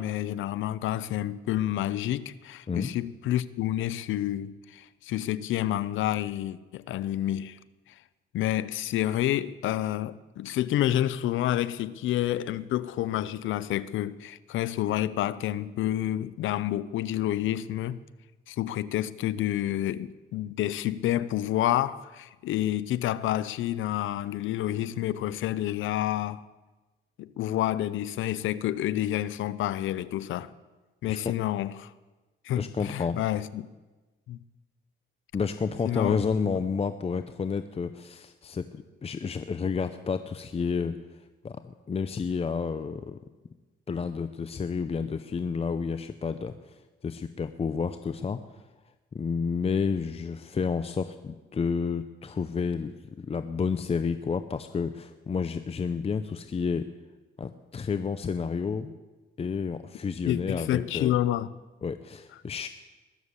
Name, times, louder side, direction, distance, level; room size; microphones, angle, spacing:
voice 1, 0.0-7.6 8.3-18.0 18.5-26.4 27.2-30.5 31.0-31.9 32.4-33.7 34.3-34.4 35.8-36.6 60.3-61.5, left 13 dB, 80° left, 0.7 m, -29 dB
voice 2, 32.6-33.2 35.3-41.0 41.4-43.2 43.9-48.4 49.1-56.9 57.4-58.9 59.4-61.1 61.8-62.7, left 5 dB, 30° left, 0.7 m, -30 dB
21.0 x 7.2 x 8.2 m
cardioid pair, 90°, 20 cm